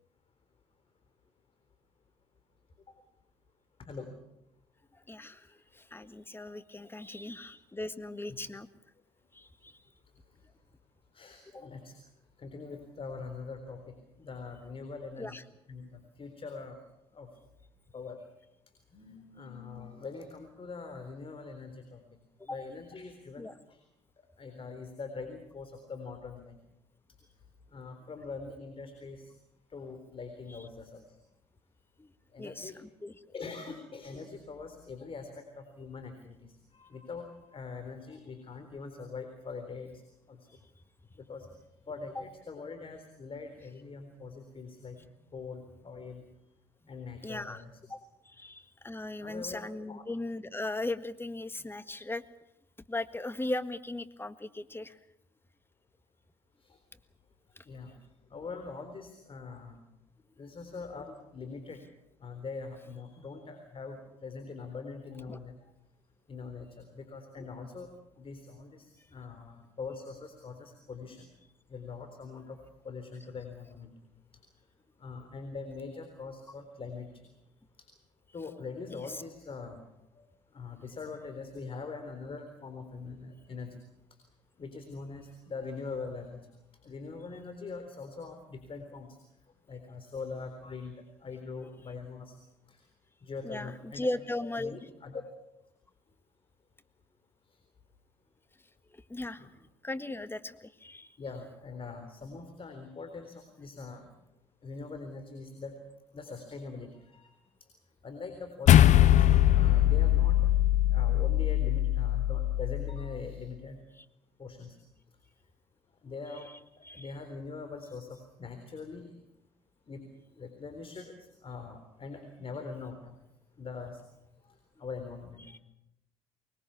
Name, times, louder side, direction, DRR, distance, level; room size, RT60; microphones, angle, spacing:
voice 1, 3.8-4.1 8.3-8.4 11.1-11.9 12.4-15.4 15.7-16.8 17.1-17.3 17.9-18.2 18.9-22.0 22.5-23.8 24.4-26.6 27.7-29.3 29.7-31.0 32.3-32.8 33.3-40.0 40.3-40.5 41.3-41.5 41.9-46.2 46.9-47.7 49.2-50.0 56.6-56.8 57.7-57.9 58.3-59.8 60.4-61.8 62.2-65.6 66.3-67.9 68.2-71.3 71.7-72.6 72.8-73.9 75.0-77.2 77.8-77.9 78.3-79.8 80.1-80.3 80.5-83.8 84.6-86.5 86.8-89.1 89.7-90.9 91.2-92.4 92.7-92.8 93.2-94.1 94.4-95.2 99.4-99.5 101.2-104.1 104.6-105.8 106.1-107.3 108.0-109.3 109.6-110.4 110.9-113.8 114.4-114.8 116.0-116.5 116.8-119.1 119.9-120.0 120.4-123.2 123.6-124.0 124.8-125.6, left 4 dB, 40° left, 6 dB, 3.9 m, -43 dB
voice 2, 5.1-8.7 9.3-9.8 11.5-11.6 15.2-15.4 22.4-22.6 23.4-23.5 32.0-32.1 32.4-33.2 42.1-42.2 47.2-47.6 47.9-52.2 52.9-55.0 57.6-57.9 65.3-65.4 78.9-79.2 93.4-94.8 98.9-101.2 114.0-114.1 116.4-117.1 125.5-125.6, left 2 dB, 15° left, 11 dB, 1.7 m, -38 dB
sound 1, 108.7-113.2, left 12 dB, 55° left, 0.8 m, -22 dB
24.5 x 21.0 x 7.1 m, 0.81 s
hypercardioid pair, 55°, 15 cm